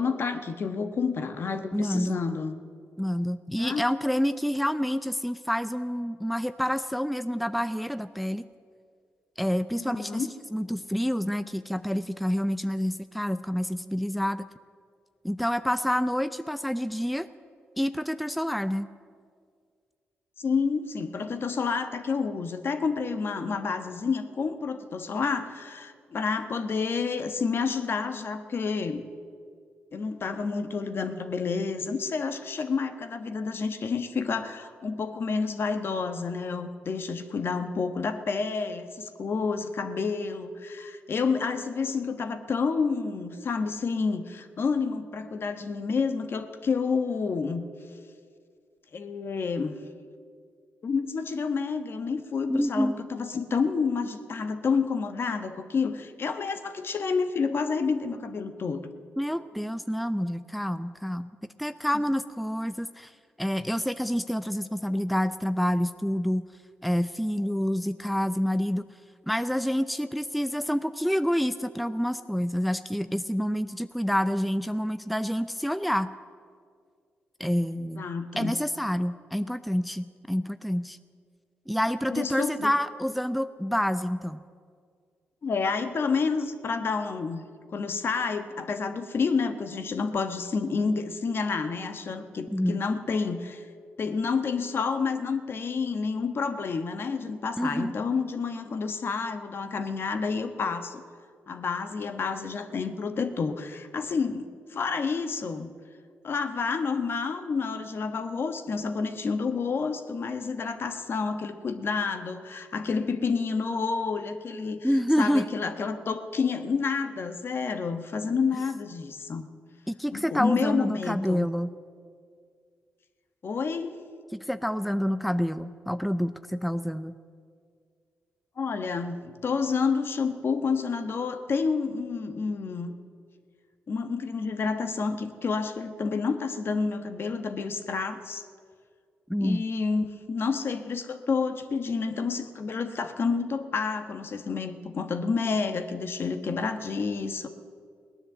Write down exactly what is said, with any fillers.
Anotar aqui que eu vou comprar. Ai, tô precisando. Mando. E Tá? é um creme que realmente, assim, faz um- uma reparação mesmo da barreira da pele. É, principalmente nesses Uhum. dias muito frios, né? Que, que a pele fica realmente mais ressecada, fica mais sensibilizada. Então, é passar a noite, passar de dia e protetor solar, né? Sim, sim. Protetor solar até que eu uso. Até comprei uma, uma basezinha com protetor solar para poder, assim, me ajudar já, porque eu não estava muito ligando para beleza. Não sei, eu acho que chega uma época da vida da gente que a gente fica um pouco menos vaidosa, né? Eu deixo de cuidar um pouco da pele, essas coisas, cabelo. Eu, aí você vê assim que eu estava tão, sabe, sem ânimo para cuidar de mim mesma, que eu, que eu, é, eu mesma tirei o mega, eu nem fui pro salão, porque eu estava assim tão agitada, tão incomodada com aquilo. Eu mesma que tirei, minha filha, eu quase arrebentei meu cabelo todo. Meu Deus, não, mulher, calma, calma. Tem que ter calma nas coisas. É, eu sei que a gente tem outras responsabilidades, trabalho, estudo, é, filhos e casa e marido, mas a gente precisa ser um pouquinho egoísta para algumas coisas. Acho que esse momento de cuidar da gente é o momento da gente se olhar. Exato. É necessário, é importante, é importante. E aí, É isso que protetor, eu você fiz. tá usando base, então. É, aí pelo menos para dar um. Quando eu saio, apesar do frio, né? Porque a gente não pode se, enga- se enganar, né? Achando que, que Uhum. não tem, tem- não tem sol, mas não tem nenhum problema, né? De não passar. Uhum. Então, de manhã, quando eu saio, vou dar uma caminhada, aí eu passo a base e a base já tem protetor. Assim, fora isso, lavar normal, na hora de lavar o rosto, tem o sabonetinho do rosto, mas hidratação, aquele cuidado, aquele pepininho no olho, aquele, sabe, aquela, aquela touquinha, nada, zero, fazendo nada disso. E o que que você O tá meu usando no momento, cabelo? oi? O que que você tá usando no cabelo? Qual o produto que você tá usando? Olha, tô usando shampoo, condicionador, tem um, um, um, uma- um creme de hidratação aqui, que eu acho que ele também não tá se dando no meu cabelo, da Biostratos. Hum. E não sei, por isso que eu tô te pedindo. Então, assim, o cabelo ele tá ficando muito opaco. Não sei se também por conta do Mega, que deixou ele quebradiço.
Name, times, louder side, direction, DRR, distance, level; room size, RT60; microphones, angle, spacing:
voice 1, 0.0-2.6 3.6-3.8 9.8-10.3 20.4-29.1 29.9-47.6 48.9-49.8 50.8-58.9 78.0-78.5 82.1-82.7 85.4-93.7 94.0-101.0 101.5-105.7 106.2-114.9 115.2-119.5 120.1-121.5 123.4-123.9 128.6-132.9 133.9-138.4 139.4-147.5, left 5 dB, 55° left, 8 dB, 1.2 m, -29 dB
voice 2, 1.7-2.2 3.0-8.4 9.4-14.5 15.2-17.3 17.8-18.9 52.5-53.0 59.2-61.3 61.6-63.1 63.4-66.5 66.8-68.9 69.3-76.1 77.4-78.1 78.4-81.0 81.7-84.4 92.5-92.8 97.6-97.9 114.8-115.5 119.9-121.7 124.3-127.2 139.3-139.6, equal, ahead, 12 dB, 0.5 m, -28 dB
17.5 x 10.0 x 7.7 m, 2.1 s
cardioid pair, 60°, 5 cm